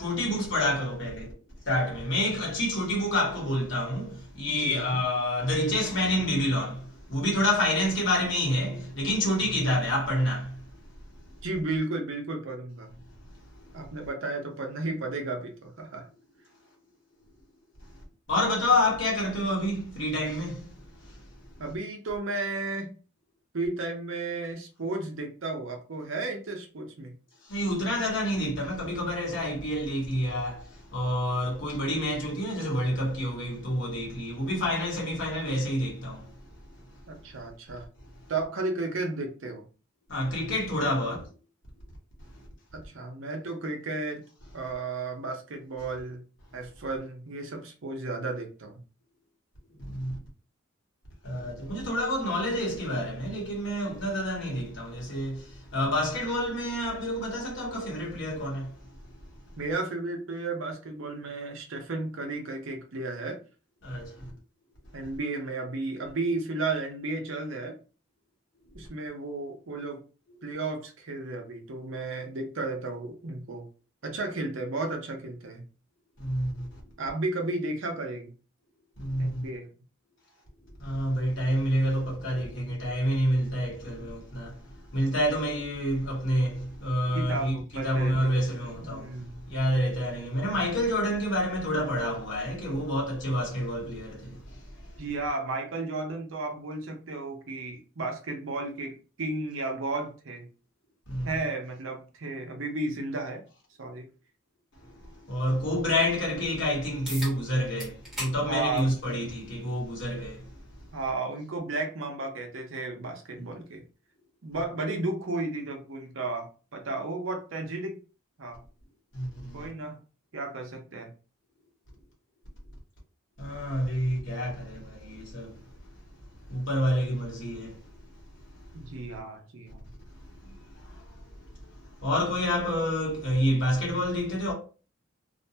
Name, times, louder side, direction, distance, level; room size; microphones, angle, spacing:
voice 1, 0.0-1.3 1.7-10.7 18.3-20.8 21.0-21.2 27.5-36.3 40.1-41.2 49.8-50.2 51.2-58.7 63.8-64.3 76.2-76.7 79.0-79.4 80.8-84.6 84.9-94.9 101.1-101.3 105.3-110.5 119.1-119.7 123.4-125.6 126.5-127.8 130.4-131.1 132.0-134.5, left 1 dB, 60° left, 1.1 m, -28 dB
voice 2, 4.6-5.0 11.4-12.9 13.7-16.1 21.6-23.0 23.5-27.1 37.1-37.9 38.3-39.6 42.7-44.2 44.5-46.2 46.5-48.8 59.6-63.4 64.9-67.8 68.7-70.0 70.4-73.7 74.0-75.7 77.0-78.3 79.2-79.7 87.1-88.3 88.8-89.3 95.0-100.5 101.2-103.4 103.8-104.1 108.4-108.9 110.9-113.8 114.4-118.0 118.4-118.6 119.5-120.0 120.3-121.1 128.7-129.8, right 2 dB, 65° right, 0.7 m, -33 dB
sound 1, 107.1-107.4 107.8-108.4 108.8-108.9 110.0-110.1 115.0-115.1, equal, ahead, 1.0 m, -36 dB
2.5 x 2.2 x 2.7 m
head